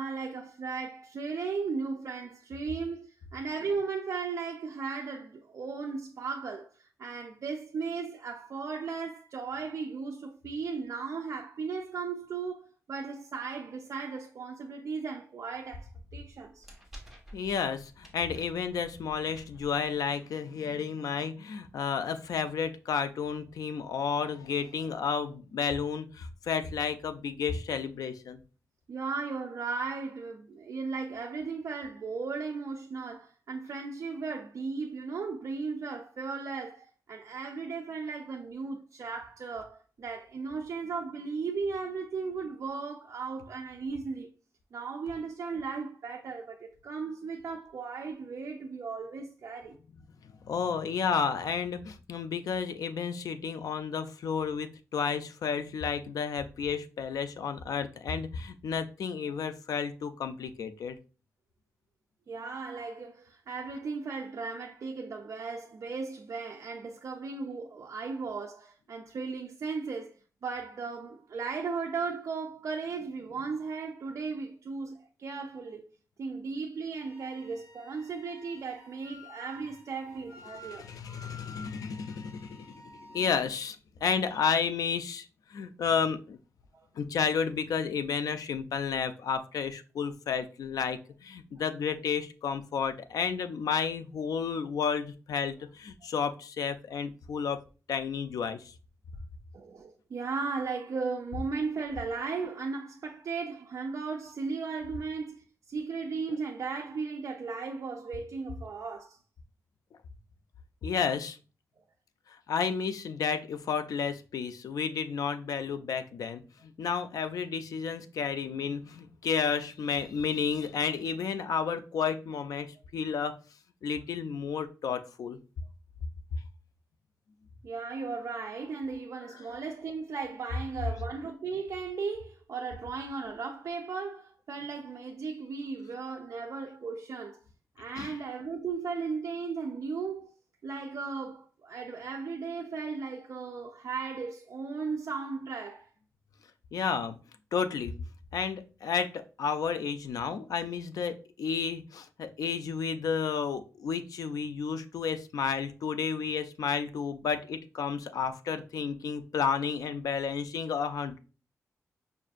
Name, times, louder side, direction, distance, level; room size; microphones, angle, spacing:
voice 1, 0.0-16.7 28.9-44.3 44.7-49.8 62.3-70.1 70.4-75.9 76.2-80.9 86.7-86.9 99.5-109.2 127.6-137.4 137.8-140.3 140.6-145.9, right 4 dB, 60° right, 0.4 m, -36 dB
sound 1, 16.3-20.2, equal, 5° right, 1.2 m, -52 dB
voice 2, 17.3-28.4 50.4-61.0 80.5-86.4 87.0-97.6 97.9-98.7 110.8-111.4 112.3-123.3 123.8-125.4 129.4-129.5 137.9-138.2 146.7-147.2 147.5-147.9 148.3-161.2, left 6 dB, 90° left, 0.3 m, -32 dB
Wind instrument woodwind instrument, 76.9-83.3, equal, 60° left, 0.8 m, -52 dB
5.3 x 2.5 x 2.4 m
wide cardioid pair, 125°, 6 cm